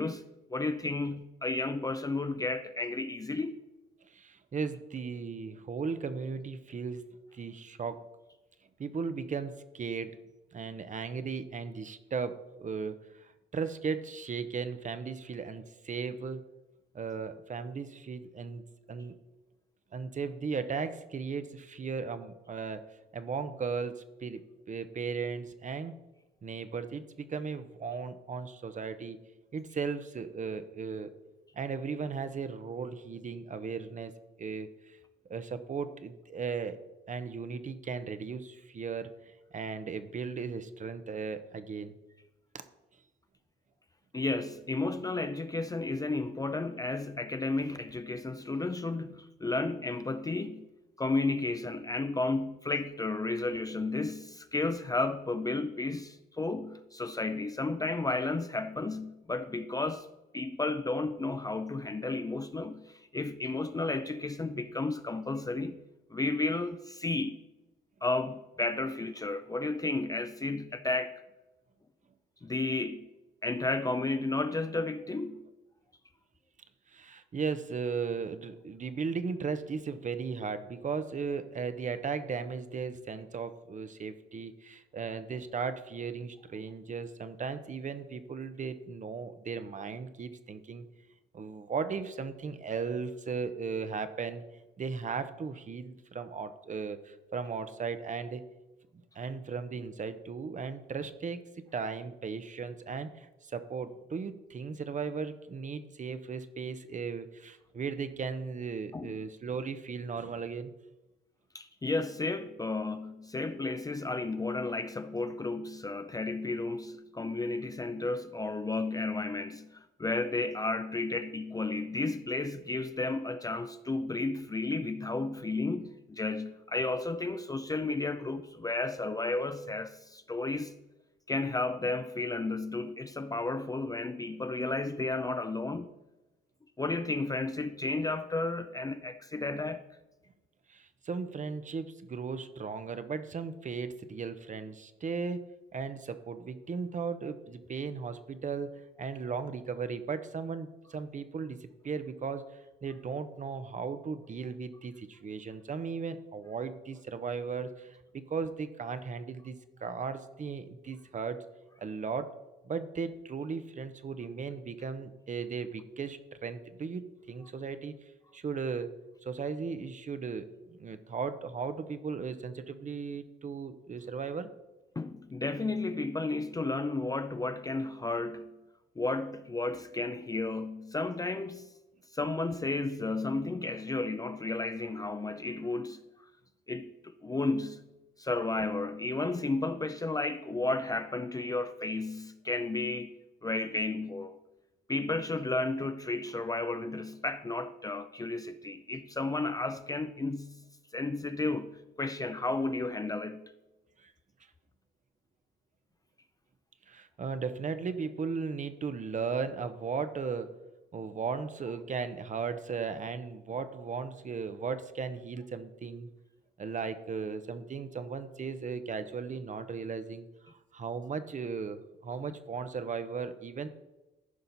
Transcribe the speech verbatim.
What do you think a young person would get angry easily? Yes, the whole community feels the shock. People become scared and angry and disturbed. Uh, trust gets shaken. Families feel unsafe. Uh, families feel un- un- unsafe. The attacks creates fear um, uh, among girls, pa- pa- parents, and neighbors. It's become a wound on society itself. Uh, uh, and everyone has a role healing awareness uh, uh, support uh, and unity can reduce fear and uh, build his strength uh, again. Yes, emotional education is an important as academic education. Students should learn empathy, communication, and conflict resolution. These skills help build peaceful society. Sometimes violence happens, but because people don't know how to handle emotional, if emotional education becomes compulsory, we will see a better future. What do you think? Acid attack the entire community, not just the victim. Yes, uh, re- rebuilding trust is very hard because uh, uh, the attack damaged their sense of uh, safety. Uh, they start fearing strangers. Sometimes even people they know their mind keeps thinking, "What if something else uh, uh, happen?" They have to heal from out, uh, from outside and and from the inside too. And trust takes time, patience, and support. Do you think survivor need safe space uh, where they can uh, uh, slowly feel normal again? Yes, safe, uh, safe places are important, like support groups, uh, therapy rooms, community centers, or work environments where they are treated equally. This place gives them a chance to breathe freely without feeling judged. I also think social media groups where survivors share stories can help them feel understood. It's a powerful when people realize they are not alone. What do you think? Friendship change after an exit attack? Some friendships grow stronger, but some fades. Real friends stay and support. Victim thought uh, pain, hospital, and long recovery. But someone, some people disappear because they don't know how to deal with the situation. Some even avoid the survivors because they can't handle the scars. The this hurts a lot. But they truly friends who remain become uh, their biggest strength. Do you think society should uh, society should uh, thought how do people uh, sensitively to uh, survivor? Definitely, people needs to learn what what can hurt, what words can heal. Sometimes someone says uh, something casually, not realizing how much it would it wounds survivor. Even simple question like "What happened to your face?" can be very painful. People should learn to treat survivor with respect, not uh, curiosity. If someone asks an insensitive question, how would you handle it? Uh, definitely, people need to learn uh, what uh, wants uh, can hurts uh, and what wants uh, words can heal something uh, like uh, something someone says uh, casually, not realizing how much uh, how much wants survivor even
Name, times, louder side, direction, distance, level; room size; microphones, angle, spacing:
voice 1, 0.0-3.6 44.1-50.7 51.0-60.1 60.3-65.8 66.1-67.4 68.0-71.2 72.4-73.1 73.4-75.5 108.9-109.1 111.5-130.8 131.3-135.9 136.8-139.8 175.0-178.6 179.0-181.7 182.1-186.0 186.7-187.8 188.2-193.1 193.4-194.4 194.9-203.5, left 3 dB, 20° left, 0.5 m, -33 dB
voice 2, 4.1-7.0 7.3-8.0 8.8-10.2 10.5-16.4 16.9-19.1 19.9-22.8 23.1-24.4 24.7-25.9 26.4-29.2 29.5-31.1 31.6-34.1 34.4-35.0 35.3-36.8 37.1-39.1 39.5-41.9 42.5-42.6 76.9-90.9 91.3-94.4 94.8-98.4 98.9-101.4 101.7-110.7 140.7-145.4 145.7-148.7 149.0-161.4 161.8-162.3 162.6-167.9 168.3-168.9 169.2-174.5 204.0-204.1 206.9-210.5 210.9-216.1 216.6-223.7, right 5 dB, 40° right, 0.8 m, -36 dB
14.5 x 5.5 x 4.1 m
cardioid pair, 90°, 20 cm